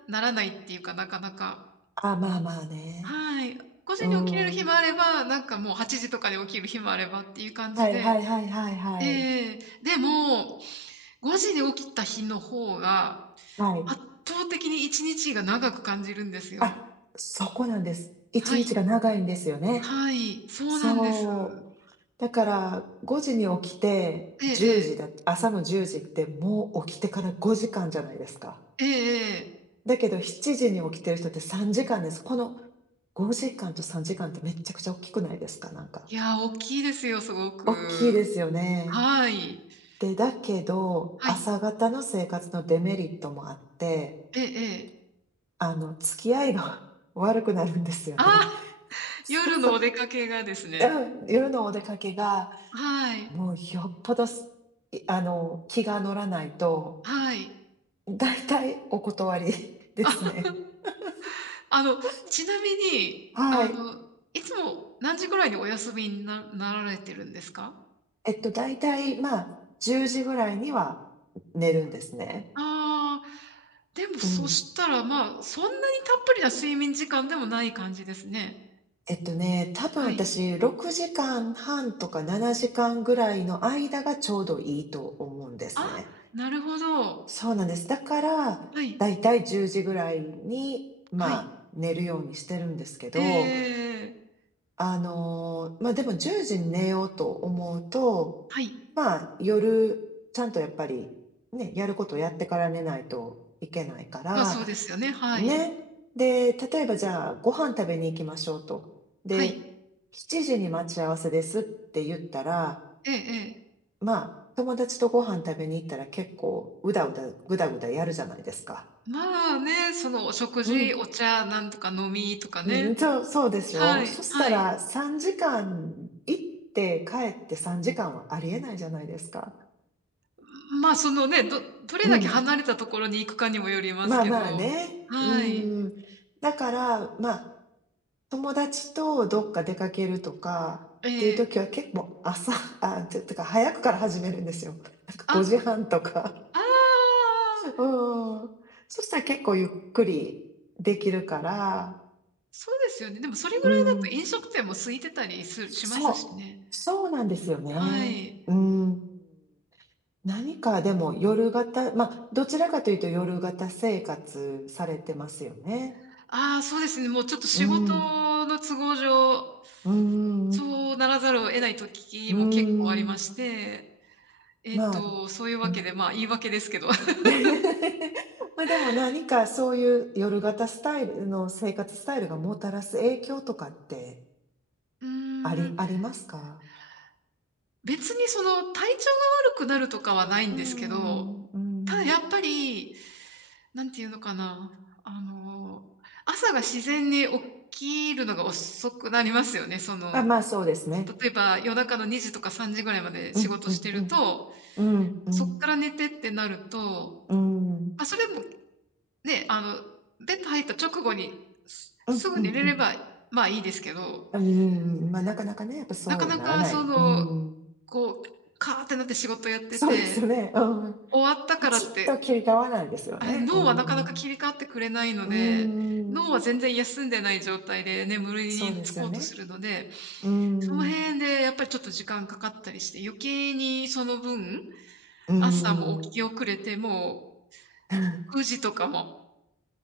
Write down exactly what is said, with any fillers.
ならないっていうか、なかなか。あ、まあまあね。はい。ごじうに起きれる日ん。もあれば、なんかもうはちじとかに起きる日もあればっていう感じはいで。はいはいはいはい。ええ。でも、ごじに起きた日の方が、はい。圧倒的にいちにちが長く感じるんですよ。あ、そこなんです。1はい。日が長いんですよね。はい、そうなんです。そう。だからごじに起きて、ええええ。じゅうじだ朝のじゅうじってもう起きてからごじかんじゃないですか。ええええ。だけどしちじに起きてる人ってさんじかんです。このごじかんとさんじかんってめっちゃくちゃ大きくないですか？なんか。いや、大きいですよ、すごおっきいく。ですよね。はい。で、だけど、はい。朝方の生活のデメリットもあってええええ。あの、付き合いが悪くなるんですよあね。あ、夜のおそうそう。出かけがですね。うん、夜のお出かけが、はい。もうよっぽどすいあの、気が乗らないと、はい。だいたいお断りですね。あの、ちなみに、はい。あの、いつも何時ぐらいにお休みにななられてるんですか？えっと、だいたい、まあ、じゅうじぐらいには寝るんですね。ああ、でもそうん。したら、まあ、そんなにたっぷりな睡眠時間でもない感じですね。えっとね、多分はい。私ろくじかんはんとかななじかんぐらいの間がちょうどいいと思うんですあ、ね。なるほど。そうなんです。だから、はい。だいたいじゅうじぐらいに、はい。まあ、寝るようにしてるんですけええど、ええええ。あの、ま、でもじゅうじに寝ようと思うと、はい。まあ、夜ちゃんとやっぱり、ね、やることやってから寝ないといけないかま、ら、そうですよね、はい。ね。で、例えばじゃあ、ご飯食べに行きましょうと。はい。で、しちじに待ち合わせですって言ったら、ええええ。まあ、友達とご飯食べに行ったら結構うだうだ、ぐだぐだやるじゃないですか。まあね、そのお食事、うん。お茶、なんとか飲みとかね。うん、そうそうでしょ。はい、そしたはい。らさんじかん行って帰ってさんじかんはありえないじゃないですか。まあ、そのね、どどれだけうん。離れたところに行くかにもよりますまあまあけど。ね。うはい。ん。だから、まあ、友達とどっか出かけるとかっていうええ。時は結構朝、あ、ててか早くから始めるんですよ。なんかあ、ごじはんとか。ああ、うん。そしたら結構ゆっくりできるから、そうですよね。でもそれぐらいだとうん。飲食店も空いてたりすしますしね。そう、そうなんですよね。はい。うん。何かでも夜型ま、どちらかというと夜型生活されてますよね。ああ、そうですね、もうちょっと仕事うん。の都合上、うんうんうん。そうならざるを得ない時うも結構ありましん。て、えっまあ、と、そういうわけで、うん。まあ、言い訳ですけど。ま、でも何かそういう夜型スタイルの生活スタイルがもたらす影響とかってうーん。ありありますか？別にその体調が悪くなるとかはないうんですけど、ん、うん。ただやっぱり、なんていうのかな、あの、朝が自然に起きるのが遅くなりますよね。そあ、の、まあ、そうですね。例えば夜中のにじとかさんじぐらいまで仕うんう事してんうん。ると、うんうそっかん。ら寝てってなると、うん。ま、それもね、あの、ベッド入った直後に、すうんすぐ寝れれば、うんうん。まあ、いいですけど、うんうんうん。ま、なかなかね、やっぱそうはならなかなかない。うその、ん。こう、カーってなって仕事やってそうですて、よね。うん。終わったパチッからってと切り替わらないですよあ、ね。う脳はなかなかん。切り替わってくれないのうで、ん。脳は全然休んでない状態で眠りそうでにつこうとすよね。するので、うそのん。辺でやっぱりちょっと時間かかったりして、余計にその分、う朝も起ん。き遅れて、もうくじとかも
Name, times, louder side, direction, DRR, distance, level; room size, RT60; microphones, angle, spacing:
voice 1, 0.1-1.6 3.0-3.5 3.9-8.1 9.0-13.6 14.3-16.7 18.4-18.7 19.8-21.6 24.4-24.9 28.8-29.4 36.1-38.2 38.9-39.6 41.2-41.4 44.3-44.9 48.2-48.6 48.9-50.9 52.7-53.3 57.0-57.5 60.0-60.5 61.2-63.1 63.5-63.9 64.3-67.7 72.6-73.6 74.0-78.5 80.0-80.2 85.8-87.1 88.7-88.9 91.2-91.4 93.1-94.1 98.5-98.7 104.3-105.5 109.3-109.5 113.0-113.5 119.1-122.9 123.7-124.6 130.4-134.6 135.1-135.6 141.0-141.4 145.3-145.4 146.5-147.6 152.5-156.5 157.7-158.3 166.3-169.9 170.5-173.8 174.6-177.5 178.7-179.1 185.0-185.7 186.7-187.1 187.8-191.2 191.9-193.5 193.7-194.7 195.0-197.5 197.7-200.2 201.2-204.8 205.3-207.1 208.0-208.4 209.2-209.8 210.3-211.3 211.7-211.9 212.1-213.0 213.3-214.2 216.1-217.2 217.9-218.1 218.6-220.2 221.1-222.1 223.2-225.7 226.1-230.3 230.7-237.2 237.5-237.6 238.3-239.0, right 4 dB, 55° right, 6 dB, 1.9 m, -27 dB
voice 2, 2.0-3.1 4.0-4.6 7.8-9.2 13.6-13.9 16.6-16.8 17.1-18.0 18.3-19.9 20.8-21.5 22.2-24.2 24.5-28.6 29.9-32.5 33.2-36.1 37.7-39.0 40.0-44.1 45.6-46.8 47.2-48.2 49.3-49.4 49.7-49.8 50.8-52.7 53.3-54.4 55.1-56.9 58.1-59.7 60.0-60.4 60.8-61.1 63.4-63.8 68.2-69.5 69.8-70.9 71.5-72.4 74.2-74.5 79.1-86.0 87.3-88.6 89.0-90.8 91.1-91.5 91.8-93.5 94.8-98.3 99.0-100.0 100.3-101.1 101.5-103.3 103.7-104.6 105.3-105.7 106.2-108.8 109.2-109.5 110.1-111.7 111.9-112.8 114.0-114.3 114.6-118.8 120.6-120.9 122.6-126.4 126.7-129.5 132.0-132.3 134.0-137.4 138.3-140.8 141.2-144.8 145.1-146.3 147.6-148.5 148.9-150.3 150.8-151.9 153.6-154.1 155.8-156.2 156.7-158.2 158.5-159.1 160.2-165.9 167.5-168.0 169.8-170.7 172.3-173.2 174.7-175.0 175.6-175.8 177.2-184.1 185.4-186.6 190.5-192.1 200.1-201.1 203.3-204.1 204.8-205.6 207.3-207.9 212.1-212.7 214.3-217.5 219.7-221.0 222.1-224.1 225.3-226.2 228.5-229.3 230.2-230.9 235.3-236.1 237.9-238.2, right 1 dB, 15° right, 5 dB, 2.1 m, -27 dB
21.0 x 18.5 x 8.0 m, 0.80 s
head